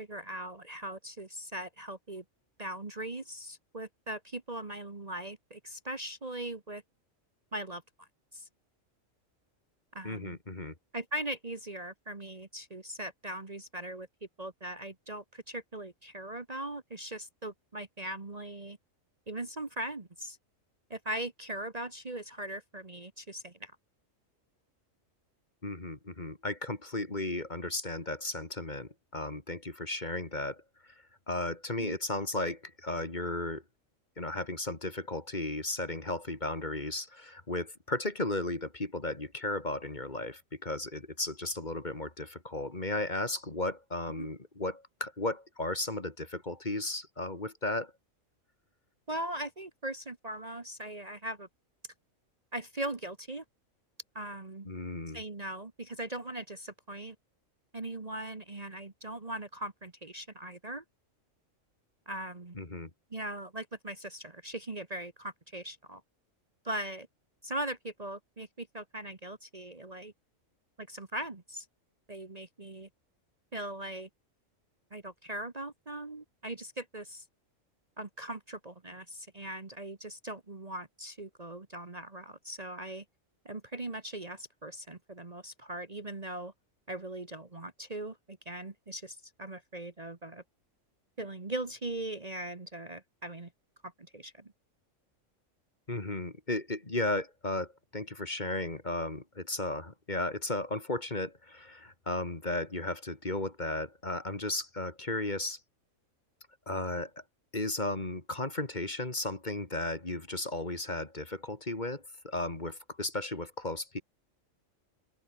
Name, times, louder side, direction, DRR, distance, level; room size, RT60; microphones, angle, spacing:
voice 1, 0.0-2.2 2.6-6.8 7.5-8.5 9.9-10.4 10.9-14.1 14.4-18.8 19.3-20.4 20.9-23.7 31.8-32.0 44.2-44.3 49.1-51.5 52.5-53.4 54.1-54.7 55.1-57.1 57.7-60.8 62.1-62.5 63.1-66.0 66.6-67.1 67.4-70.1 70.8-71.6 72.1-72.9 73.5-74.1 74.9-77.2 78.0-83.0 83.4-86.5 86.9-90.4 91.2-93.5 93.8-94.5, right 1 dB, 30° right, 1.6 m, -40 dB
voice 2, 10.0-10.7 25.6-30.6 31.3-33.6 34.2-47.9 54.6-55.2 62.5-62.9 95.9-105.6 106.7-107.1 107.5-114.0, left 2 dB, 35° left, 3.0 m, -35 dB
open air
omnidirectional pair, 1.4 m